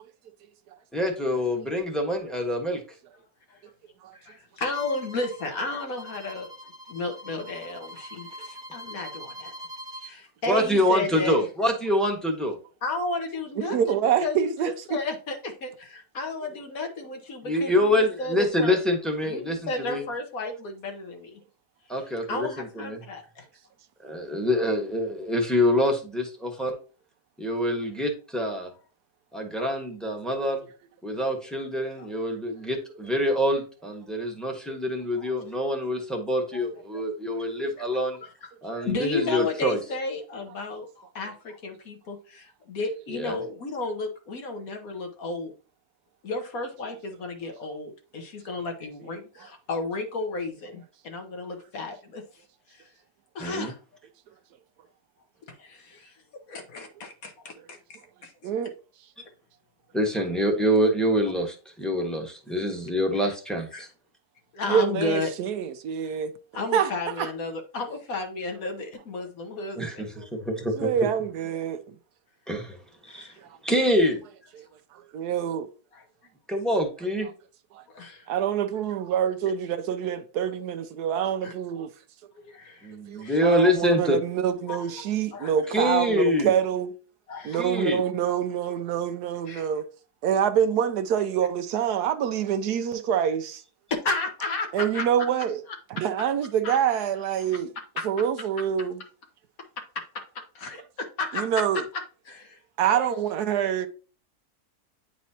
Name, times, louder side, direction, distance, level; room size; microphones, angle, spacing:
voice 1, 0.9-2.8 10.5-12.6 17.4-20.0 21.9-23.0 24.0-26.8 27.4-28.7 29.3-30.6 31.0-38.2 38.6-39.8 43.1-43.4 53.4-53.7 59.9-63.9 69.8-70.9 72.5-72.8 73.0-73.2 73.6-74.2 76.5-77.3 82.8-84.2 85.7-86.5 87.6-88.0, left 1 dB, ahead, 1.1 m, -26 dB
voice 2, 4.1-6.5 6.9-9.5 9.9-11.4 12.8-18.8 19.3-21.4 22.3-23.5 32.0-32.1 35.1-35.3 36.5-36.6 38.7-45.5 46.2-52.2 52.7-52.8 53.3-53.8 55.6-56.1 56.5-58.3 63.1-63.3 63.7-63.8 64.5-65.3 66.0-66.1 66.5-70.0 73.1-73.4 75.9-76.0 77.9-78.3 81.4-81.5 82.3-82.9 83.2-83.4 84.7-84.8 85.3-85.5 87.3-87.8 89.5-89.7 91.1-91.2 93.9-95.0 96.6-96.8 100.1-100.2 100.5-100.8 101.2-101.4 102.3-102.6 102.8-103.2, left 3 dB, 60° left, 1.5 m, -33 dB
Bowed string instrument, 4.7-10.1, equal, 25° right, 0.5 m, -43 dB
voice 3, 13.6-15.0 47.4-47.5 58.4-58.7 64.6-66.3 66.7-66.9 67.2-67.3 70.2-70.3 70.8-71.9 73.4-73.6 74.9-75.7 77.7-77.8 78.3-81.9 83.1-86.9 87.4-89.9 90.2-93.6 94.7-95.6 95.9-97.7 98.0-99.0 101.3-101.8 102.8-103.9, right 9 dB, 75° right, 1.1 m, -26 dB
9.3 x 4.2 x 2.8 m
omnidirectional pair, 1.7 m